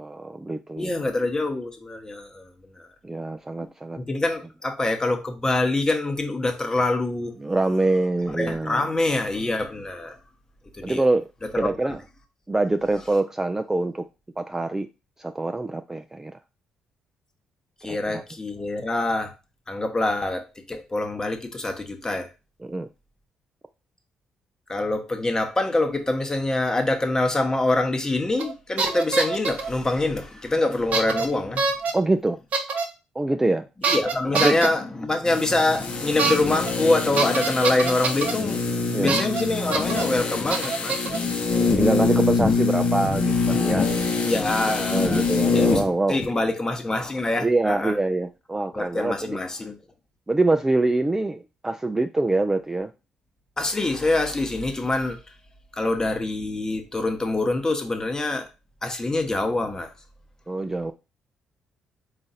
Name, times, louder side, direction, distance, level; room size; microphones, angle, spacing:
voice 1, 0.0-0.9 3.0-4.0 7.4-8.9 10.8-11.3 11.6-12.0 12.5-14.0 14.4-14.9 15.2-16.4 17.9-18.2 22.6-22.9 31.9-32.4 33.2-33.6 34.4-34.5 38.9-39.1 41.5-43.9 44.9-46.2 47.4-49.4 50.3-52.9 60.5-60.9, right 2 dB, 15° right, 0.3 m, -24 dB
voice 2, 0.8-2.5 2.8-2.9 4.0-7.3 8.3-10.2 10.7-11.0 17.8-19.3 19.7-22.3 24.7-31.7 33.9-38.6 39.0-41.0 44.2-45.2 45.5-45.8 46.1-48.0 48.7-49.8 53.6-55.2 55.7-58.5 58.8-59.9, left 2 dB, 25° left, 0.9 m, -25 dB
sound 1, 28.4-28.5 28.8-29.7 30.9-31.3 31.6-31.9 32.5-32.9 33.8-34.7 36.2-36.4 36.7-36.8 37.2-38.3 39.1-39.4 39.7-40.0 40.5-41.2, right 4 dB, 60° right, 0.7 m, -24 dB
sound 2, 35.3-45.9 46.2-46.3, left 4 dB, 50° left, 0.8 m, -24 dB
3.8 x 2.5 x 3.9 m
hypercardioid pair, 50°, 3 cm